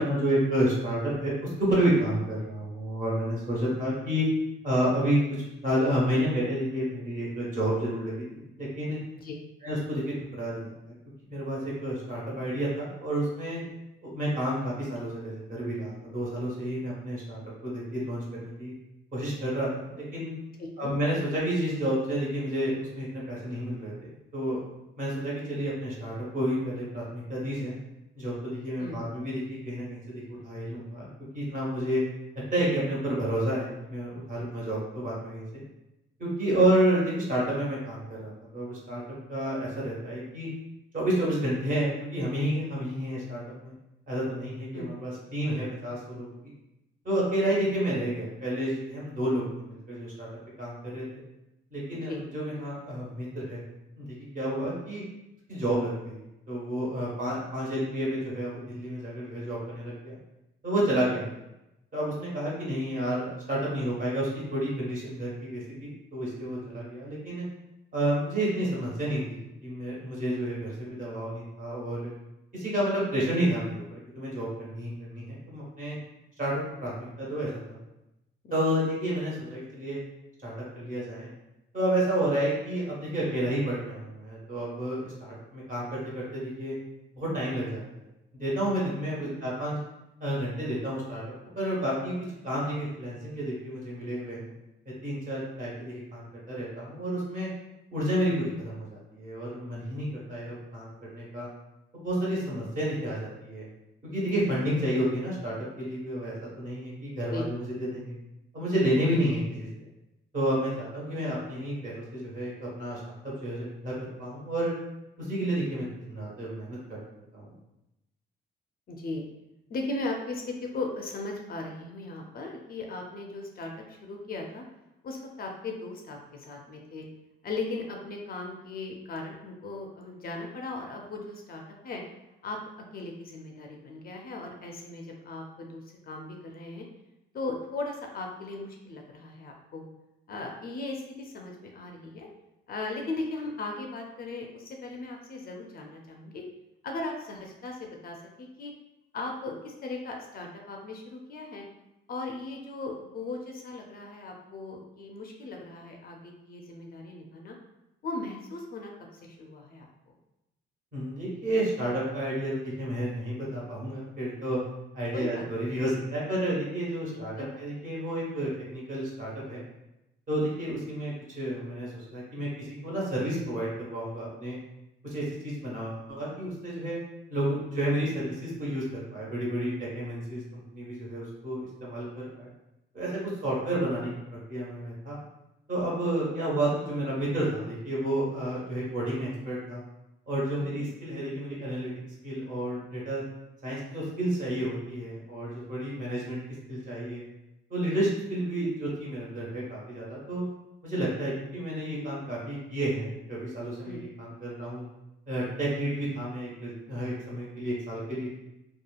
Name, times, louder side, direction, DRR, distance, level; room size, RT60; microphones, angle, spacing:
voice 1, 0.0-4.3 4.6-9.0 9.6-10.9 11.3-13.6 14.0-18.7 19.1-20.3 20.8-23.9 24.3-24.6 25.0-27.8 28.2-30.0 30.3-31.1 31.3-32.0 32.5-35.4 36.2-39.0 39.3-40.5 40.9-43.7 44.1-46.5 47.0-50.3 50.6-51.0 51.7-53.6 54.0-55.0 55.5-60.1 60.6-61.2 61.9-67.4 67.9-72.1 72.5-76.0 76.4-77.8 78.5-80.0 80.4-81.3 81.7-86.7 87.1-87.8 88.3-89.8 90.2-91.2 91.6-92.1 92.4-94.5 94.8-97.5 97.9-101.5 101.9-103.7 104.0-107.6 107.9-108.2 108.5-109.7 110.3-113.0 113.2-113.9 114.2-114.7 115.2-117.5 160.9-164.6 164.9-167.3 167.6-169.6 170.3-174.6 175.0-177.0 177.3-182.5 182.9-184.1 184.5-185.2 185.7-189.8 190.3-191.9 192.2-193.2 193.6-196.4 196.7-197.2 197.7-200.4 200.8-204.8 205.3-208.3, right 1 dB, 40° right, -5 dB, 1.3 m, -30 dB
voice 2, 20.6-20.9 28.8-29.0 36.4-36.6 44.7-44.9 51.9-52.2 61.0-61.1 78.4-78.7 89.2-89.4 104.5-104.6 107.3-107.5 118.9-119.2 119.7-124.6 125.0-127.1 127.4-132.0 132.4-136.9 137.3-139.9 140.3-142.3 142.7-146.4 146.8-148.7 149.1-151.7 152.1-157.5 158.0-159.9 165.1-165.4 167.1-167.6 190.6-190.9 197.8-198.1 203.8-204.1, left 2 dB, 50° left, 1 dB, 0.4 m, -38 dB
2.8 x 2.3 x 2.3 m, 0.91 s
cardioid pair, 90°, 20 cm